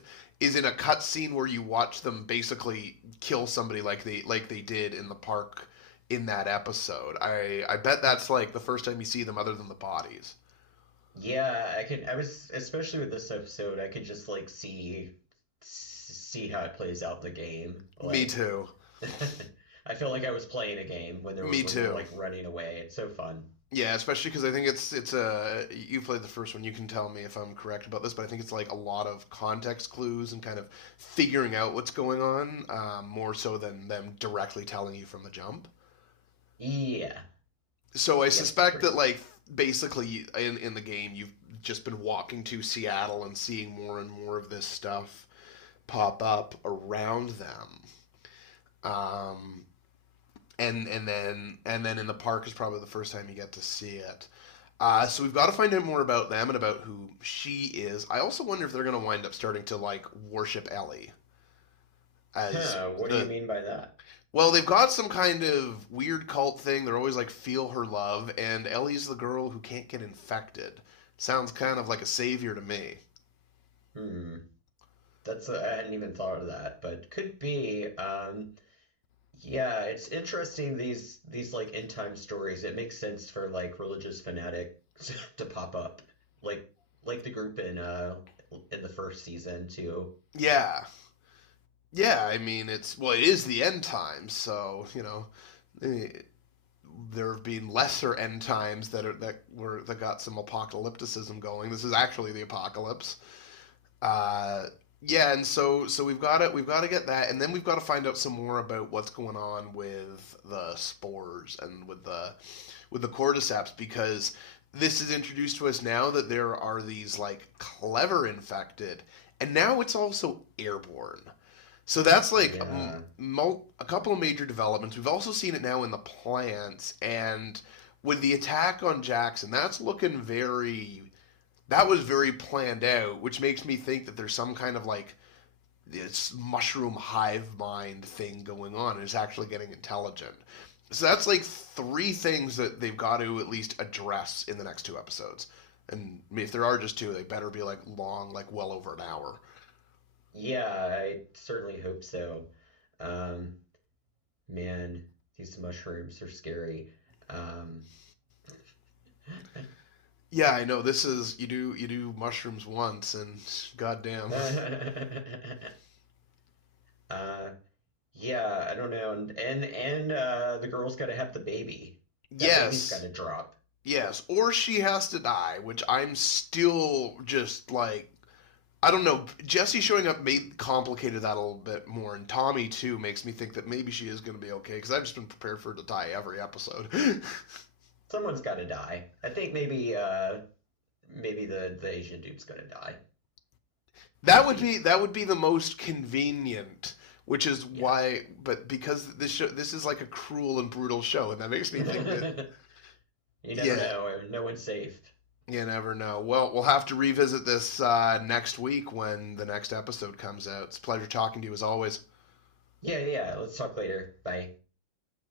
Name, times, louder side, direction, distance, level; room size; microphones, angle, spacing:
voice 1, 0.0-10.3 18.0-18.7 19.0-19.4 21.4-22.0 23.7-35.6 37.9-48.0 48.3-48.6 48.8-49.6 50.6-61.1 62.3-62.7 63.1-63.3 64.3-70.7 71.2-73.0 90.3-91.1 91.9-96.1 96.8-103.7 104.0-104.7 105.0-121.2 121.5-122.9 123.2-123.6 123.9-131.1 131.7-135.0 135.9-149.7 160.3-164.6 172.3-173.0 173.9-178.0 178.8-187.6 194.0-202.2 203.5-203.9 205.5-212.0, left 8 dB, 70° left, 1.3 m, -30 dB
voice 2, 11.1-15.1 15.6-18.3 19.0-23.5 36.6-37.2 38.3-38.4 38.7-39.1 62.5-63.9 73.9-74.4 75.2-78.5 79.4-84.7 85.0-85.9 86.4-86.6 87.0-88.2 88.5-90.1 122.5-123.0 150.3-152.5 153.0-153.5 154.5-155.0 155.4-156.8 157.3-157.8 158.5-158.6 159.2-159.7 164.3-165.7 167.1-167.5 168.1-171.9 172.4-173.4 188.1-190.4 191.1-193.0 197.7-197.9 201.8-202.4 203.4-205.0 212.8-214.5, equal, 20° right, 0.9 m, -34 dB
7.9 x 5.4 x 6.0 m
omnidirectional pair, 2.2 m